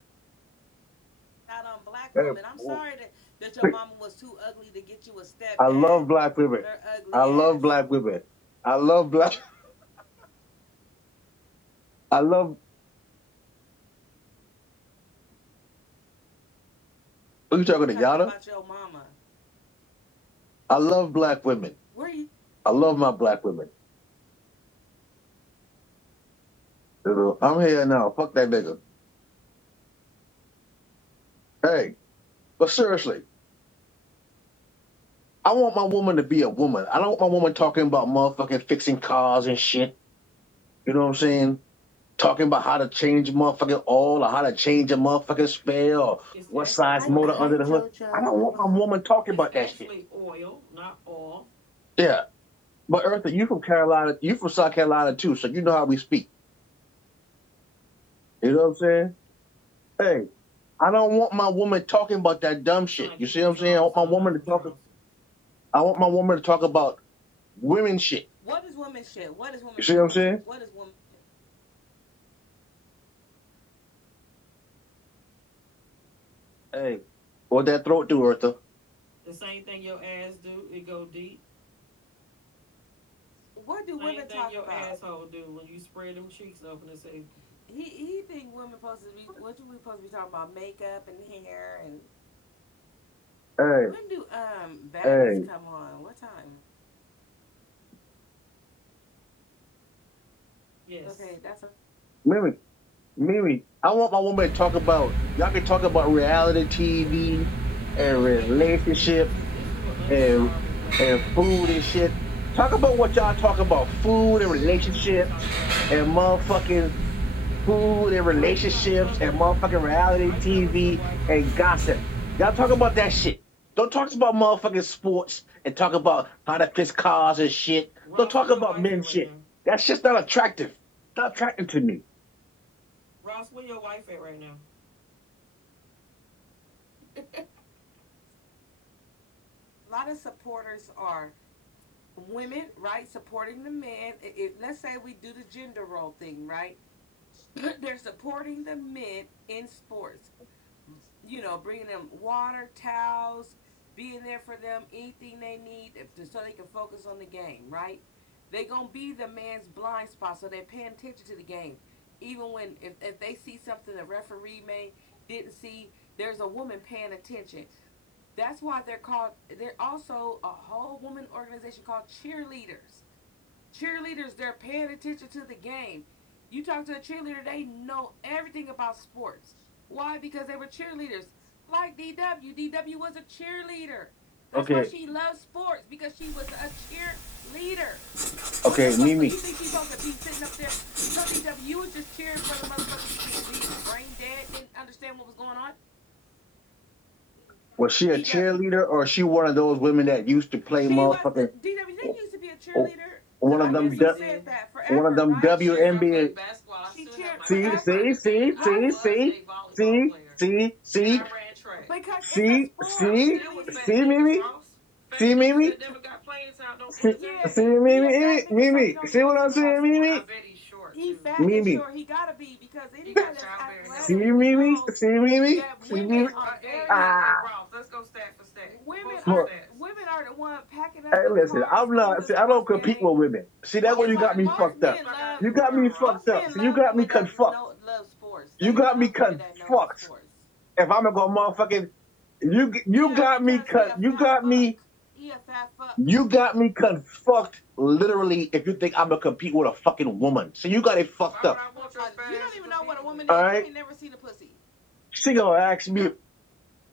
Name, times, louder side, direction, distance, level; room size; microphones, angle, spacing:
voice 1, 1.5-6.0 6.6-7.6 17.9-19.1 21.9-22.3 47.0-49.0 68.4-70.2 70.5-70.9 83.6-84.9 87.7-92.1 93.9-96.6 101.0-101.7 111.9-112.0 139.9-141.3 142.2-146.7 147.4-150.2 150.9-153.5 154.0-158.0 158.5-161.8 162.2-164.9 165.3-165.9 166.2-167.6 168.4-172.9 173.7-176.0 176.5-179.4 179.9-181.3 181.7-184.1 184.5-187.2 187.4-188.0 188.6-190.7 191.1-195.7 197.5-197.8 198.1-198.6 200.8-203.2 203.5-205.5 207.0-208.1 208.5-208.9 211.8-213.8 215.5-215.7 217.1-217.5 217.9-220.1 220.9-224.9 225.5-227.1 228.7-229.4 229.7-231.1 231.5-233.1 233.8-235.4 236.0-240.2 243.0-244.6 245.2-246.0 251.8-254.3, left 5 dB, 70° left, 0.5 m, -35 dB
voice 2, 2.2-2.8 3.6-3.7 5.6-6.6 7.1-8.2 8.6-9.4 12.1-12.6 17.5-18.3 20.7-21.7 22.6-23.7 27.0-28.8 31.6-31.9 32.6-33.2 35.4-39.9 40.9-41.6 42.2-47.8 48.1-49.7 52.0-52.2 52.9-56.2 58.4-59.1 60.0-60.3 60.8-64.6 65.7-66.9 67.6-68.2 69.8-70.4 76.7-77.0 77.5-78.5 93.6-93.9 95.0-95.5 102.2-102.6 103.2-107.5 108.0-109.3 110.1-110.5 111.0-112.1 112.5-115.3 115.9-116.9 117.7-121.0 121.3-122.0 122.4-123.3 123.8-125.4 125.8-127.8 128.2-129.2 129.7-130.7 131.2-132.0 184.5-184.9 188.7-189.3 197.8-201.5 202.0-202.1 202.7-202.9 203.4-204.1 204.9-206.3 207.5-209.3 209.8-210.1 210.4-211.2 212.3-212.6 213.0-213.4 213.9-214.5 215.2-215.7 217.0-217.1 217.6-220.2 221.4-221.8 224.1-225.6 225.9-226.3 226.9-227.5 229.3-229.5 231.1-234.9 235.4-237.5 238.6-239.4 239.7-240.1 240.8-241.9 242.4-244.7 246.0-247.0 247.3-247.5 247.8-251.5 253.3-253.6 255.1-256.1, left 2 dB, 10° left, 0.4 m, -21 dB
voice 3, 46.3-47.4 49.3-51.5 62.8-64.8 79.2-81.4 84.0-87.3 100.9-101.3 107.0-107.1 107.9-111.0 114.9-116.5 118.3-119.9 120.2-121.9 128.0-129.4 133.2-134.6 137.2-137.4 203.6-204.4 205.4-210.4 210.9-211.9 213.0-214.6 215.1-217.7 220.1-221.3 223.0-224.6 226.1-229.7 233.8-236.1 251.3-253.2 255.9-256.1, equal, 75° right, 1.8 m, -39 dB
sound 1, 104.4-123.3, right 2 dB, 45° right, 0.6 m, -27 dB
Writing, 186.2-194.6, equal, 10° right, 0.8 m, -35 dB
2.9 x 2.8 x 2.4 m
head